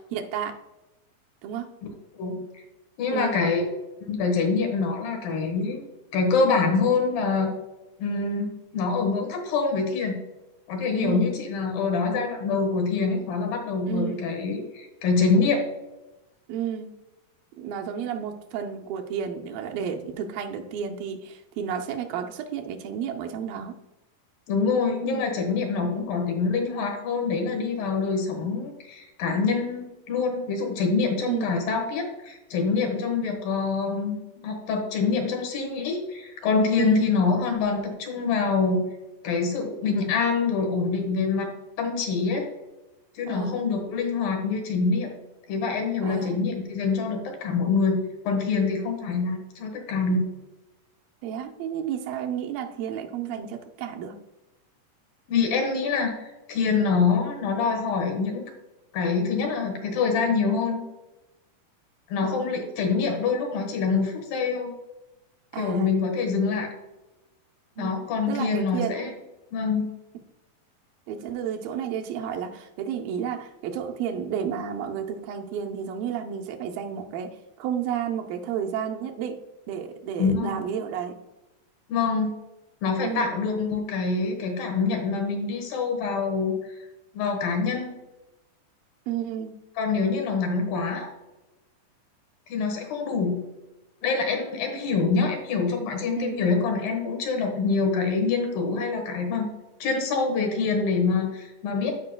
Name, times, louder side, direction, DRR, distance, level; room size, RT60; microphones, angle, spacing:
voice 1, 0.1-0.6 1.4-1.7 3.1-3.4 10.9-11.4 13.9-14.2 16.5-17.0 17.6-23.8 25.0-25.2 25.8-25.9 31.3-31.6 36.8-37.1 43.3-43.6 46.0-46.4 51.2-54.2 62.2-62.5 65.5-65.9 67.8-68.0 68.3-69.1 71.1-79.4 79.7-81.2 83.0-83.4 89.1-89.6 96.2-96.4, right 8 dB, 80° right, 3 dB, 2.4 m, -32 dB
voice 2, 3.0-3.7 4.1-5.8 6.1-7.5 8.0-10.2 10.7-15.7 24.5-38.8 39.2-41.5 41.8-42.5 43.2-45.1 45.5-48.0 48.2-50.3 55.3-58.4 58.9-60.8 62.1-64.7 65.6-66.7 67.8-69.1 69.5-69.9 80.2-80.6 81.9-82.3 82.8-86.6 87.1-87.9 89.8-91.1 92.5-93.4 94.0-99.5 99.8-101.9, left 4 dB, 75° left, 2 dB, 3.1 m, -25 dB
13.5 x 5.4 x 2.2 m, 1.0 s
omnidirectional pair, 4.1 m